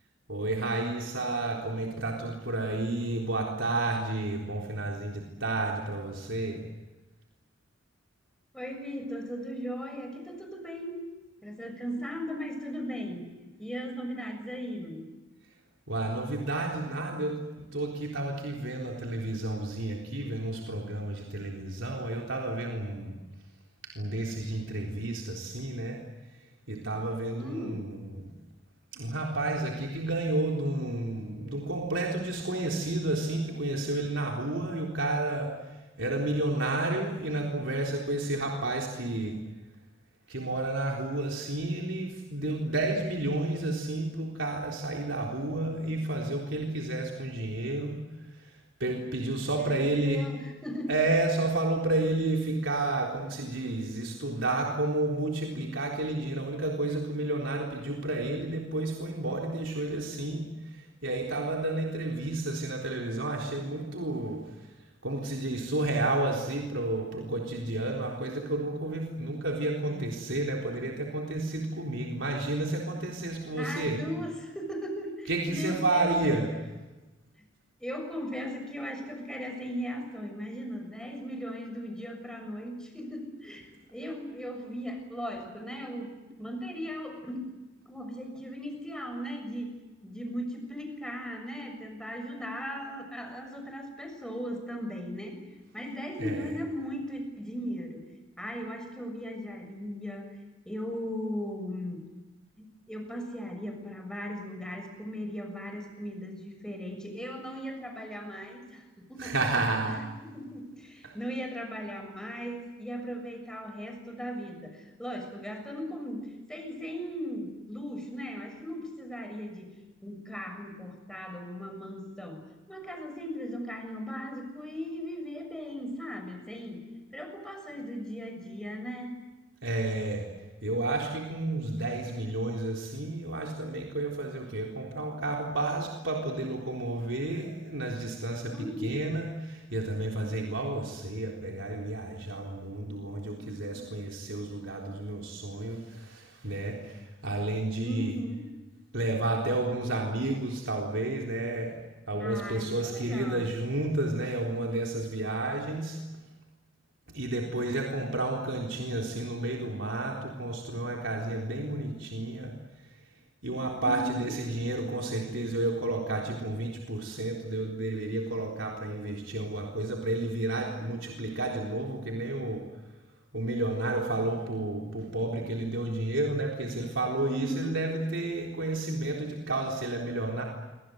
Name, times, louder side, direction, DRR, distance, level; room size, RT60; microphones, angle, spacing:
voice 1, 0.3-6.6 15.9-23.2 23.9-26.0 26.7-28.3 28.9-39.4 40.3-48.0 48.3-50.3 50.9-64.7 65.0-74.0 75.3-76.5 96.2-96.5 109.2-110.0 111.0-111.1 129.6-130.3 130.6-148.2 148.9-151.7 152.1-156.0 157.1-162.6 163.4-172.6 173.3-180.4, right 2 dB, 85° right, 0 dB, 3.9 m, -31 dB
voice 2, 8.5-11.0 11.4-15.1 27.4-27.9 49.4-51.0 69.9-70.2 73.5-76.4 77.8-87.5 87.8-95.4 95.7-98.0 98.4-102.1 102.6-109.4 109.9-110.0 110.3-129.2 138.5-139.0 143.4-143.9 147.8-148.5 152.1-153.5 163.7-164.4 177.3-177.8, equal, 5° left, 4 dB, 6.6 m, -38 dB
28.5 x 25.0 x 8.0 m, 1.2 s
head